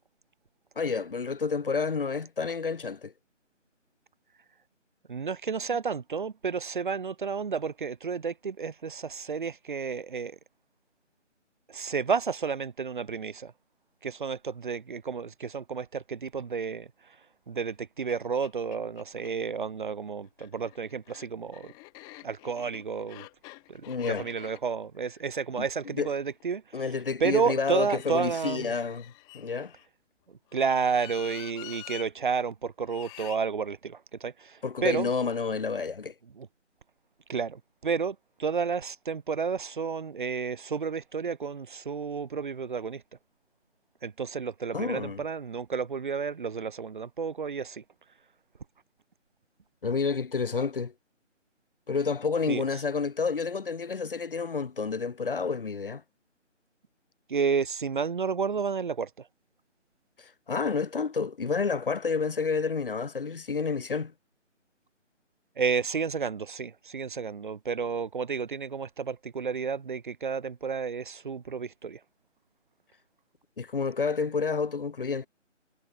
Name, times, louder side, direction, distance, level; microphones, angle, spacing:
voice 1, 0.8-3.1 23.9-24.3 25.6-25.7 26.0-26.1 26.7-29.7 34.6-36.1 44.7-45.2 49.8-50.9 51.9-56.0 60.2-64.1 73.6-75.3, left 5 dB, 45° left, 4.1 m, -29 dB
voice 2, 5.1-10.4 11.7-13.5 14.0-17.2 17.5-21.7 22.2-23.3 23.7-26.9 27.2-28.7 30.3-35.1 36.3-36.5 37.3-43.0 44.0-47.8 52.5-52.7 57.3-59.3 65.5-72.0, right 5 dB, 40° right, 5.1 m, -31 dB
sound 1, 17.7-17.8 18.1-18.2 18.4-19.3 20.3-26.4 27.6-29.9 30.5-32.1 32.9-33.4, left 26 dB, 10° left, 4.3 m, -48 dB
figure-of-eight pair, 160°, 37 cm